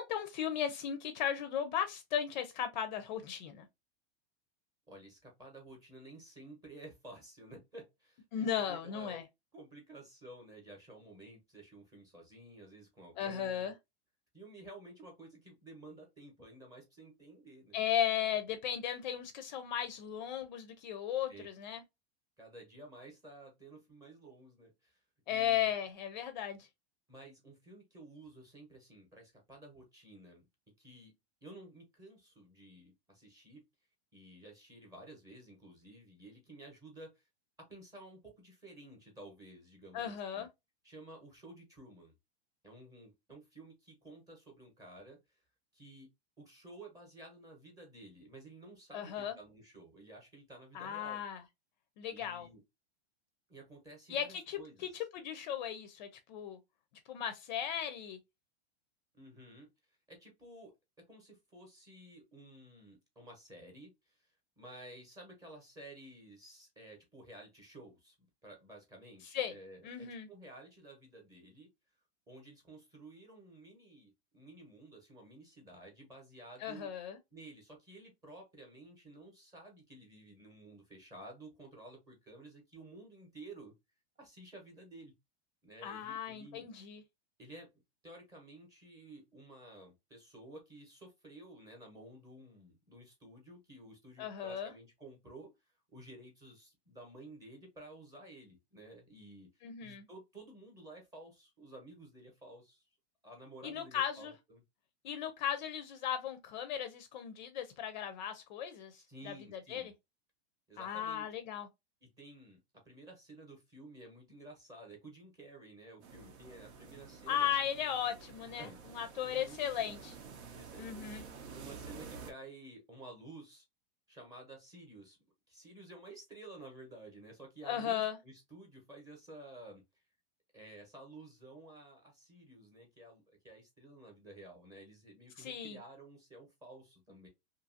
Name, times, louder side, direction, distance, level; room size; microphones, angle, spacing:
voice 1, 0.0-3.7 8.3-9.2 13.2-13.7 17.7-21.8 25.3-26.7 39.9-40.5 48.9-49.4 50.7-51.4 52.0-52.5 54.1-56.6 57.1-58.2 69.3-69.5 69.8-70.3 76.6-77.2 85.8-87.0 94.2-94.7 99.6-100.1 103.6-104.3 105.0-109.9 110.8-111.7 117.3-120.2 120.8-121.2 127.6-128.2 135.4-135.8, left 9 dB, 45° left, 0.4 m, -36 dB
voice 2, 4.9-9.2 9.5-13.7 14.3-17.8 21.3-21.5 22.4-25.0 25.3-25.7 27.1-30.4 30.8-31.1 31.4-33.6 34.1-37.2 37.6-40.5 40.8-42.1 42.6-45.2 45.7-46.1 46.4-51.2 52.1-52.6 53.5-54.9 59.1-59.7 60.1-64.3 64.6-68.2 68.4-71.7 72.3-76.9 77.3-83.7 84.2-85.1 85.6-86.6 87.4-87.7 88.0-95.5 95.9-99.5 99.8-102.8 103.2-104.6 109.1-109.9 110.7-111.3 112.0-117.5 118.6-118.8 119.2-120.0 120.5-121.3 121.5-123.6 124.1-125.2 125.5-129.8 130.5-137.3, right 2 dB, 10° right, 0.8 m, -53 dB
Warehouse Powder Coat Facility, 116.0-122.3, right 5 dB, 80° right, 0.9 m, -50 dB
2.7 x 2.5 x 2.5 m
supercardioid pair, 165°, 32 cm